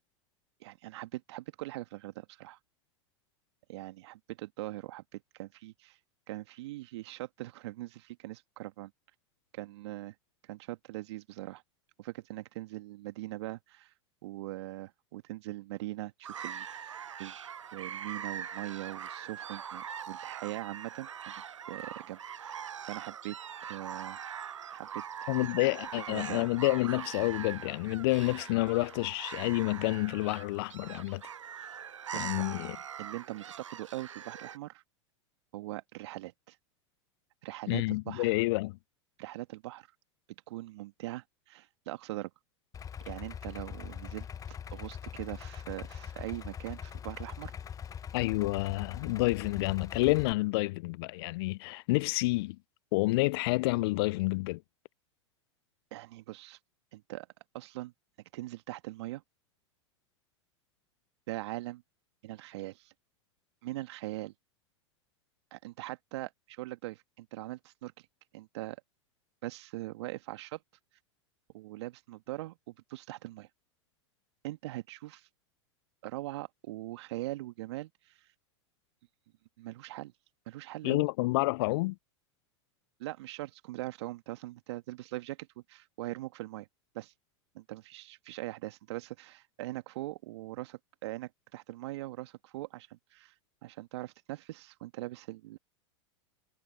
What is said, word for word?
يعني انا حبيت حبيت كل حاجه في الغردقه بصراحه. يعني حبيت الظاهر، وحبيت كان في كان في الشط اللي كنا بننزل فيه كان اسمه كرفان. كان كان شط لذيذ بصراحه. وفكره انك تنزل المدينه بقى، و... وتنزل مارينا تشوف ال... ال- المينا والميه والسفن والحياه عامه كانت آه، جامده. فانا حبيت آه، حبيت انا متضايق انا أنا متضايق من نفسي قوي بجد، يعني متضايق من نفسي ان انا ما روحتش اي مكان في البحر الاحمر عامه يعني. اللي انت مفتقده قوي في البحر الاحمر هو الرحلات. رحلات امم زي البحر ايه بقى؟ رحلات البحر بتكون ممتعة لأقصى درجة. يعني انت لو نزلت غصت كده في, في أي مكان في البحر الأحمر. ايوه، الدايفنج، انا كلمنا عن الدايفنج بقى يعني. نفسي وامنيه حياتي اعمل دايفنج بجد. يعني بص، انت أصلا انك تنزل تحت المية ده عالم من الخيال، من الخيال. انت حتى مش هقول لك دايفنج، انت لو عملت سنوركلينج انت بس واقف على الشط ولابس نظارة وبتبص تحت المية، انت هتشوف روعة وخيال وجمال ملوش حل، ملوش حل لازم بجد. اكون بعرف اعوم. لا مش شرط تكون بتعرف تعوم، انت اصلا انت هتلبس لايف جاكيت و- وهيرموك في المايه بس. انت مفيش مفيش اي احداث، انت بس عينك فوق وراسك، عينك تحت المايه وراسك فوق عشان عشان تعرف تتنفس وانت لابس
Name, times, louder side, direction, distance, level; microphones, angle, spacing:
voice 1, 0.6-2.6 3.7-6.0 6.3-8.9 9.5-10.1 10.5-11.6 12.0-13.9 14.2-17.3 17.7-22.6 22.9-24.2 24.7-25.3 26.1-26.5 32.1-32.5 33.0-34.8 35.5-36.6 37.4-38.3 39.2-39.9 40.5-42.3 43.0-44.3 44.7-47.5 55.9-56.6 56.9-57.3 57.5-57.9 58.3-59.2 61.3-61.8 62.2-62.9 63.6-64.3 65.5-68.1 68.3-68.8 69.4-70.6 71.5-73.5 74.4-75.3 76.0-78.1 79.6-80.1 80.5-81.1 83.0-86.7 86.9-87.1 87.5-93.3 93.6-95.6, right 17 dB, 65° right, 2.2 m, -41 dB
sound 1, 16.2-34.6, right 8 dB, 85° right, 0.8 m, -42 dB
voice 2, 25.3-31.2 32.1-32.8 37.7-38.8 48.1-52.6 52.9-54.6 80.8-82.0, left 22 dB, 55° left, 0.4 m, -29 dB
Idling, 42.7-50.3, left 8 dB, 20° left, 0.9 m, -42 dB
hypercardioid pair, 95°, 15 cm